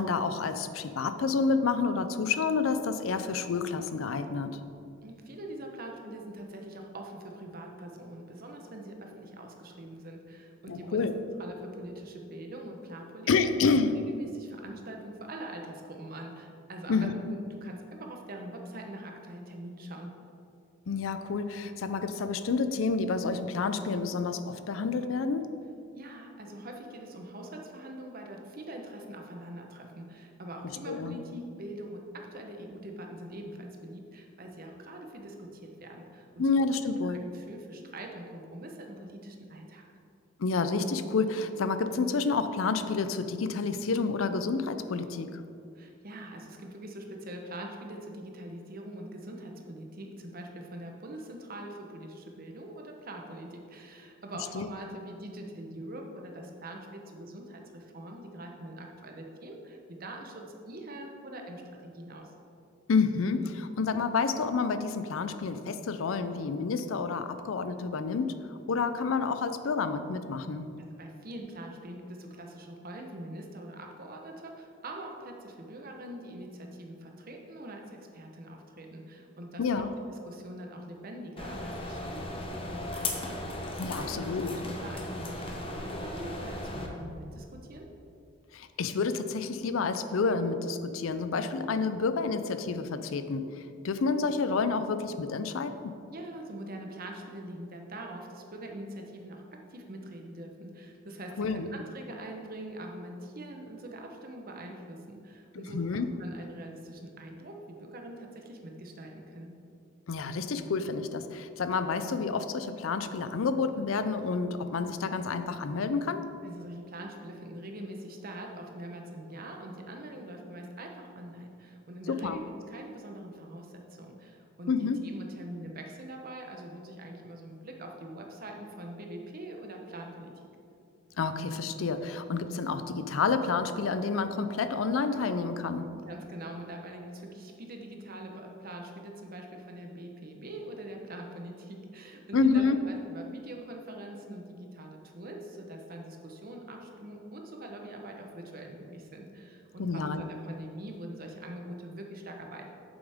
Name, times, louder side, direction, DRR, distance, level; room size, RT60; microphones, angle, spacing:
voice 1, 0.0-4.6 10.7-11.1 13.3-13.9 16.9-17.1 20.9-25.5 30.9-31.2 36.4-37.2 40.4-45.3 54.5-54.7 62.9-70.7 79.6-79.9 83.8-84.5 88.5-95.9 101.4-101.7 105.7-106.1 110.1-116.2 122.1-122.4 124.7-125.0 131.2-135.9 142.3-142.8 149.8-150.2, left 4 dB, 90° left, 11 dB, 0.5 m, -29 dB
voice 2, 5.0-11.1 11.4-13.3 14.1-20.1 25.9-36.4 37.0-39.9 45.7-62.3 70.9-79.9 80.2-87.9 96.1-109.5 116.4-130.5 135.9-152.7, right 1 dB, 45° right, 2 dB, 1.0 m, -43 dB
sound 1, 81.4-86.9, left 2 dB, 30° left, 0.9 m, -37 dB
8.7 x 7.1 x 3.6 m, 2.5 s
head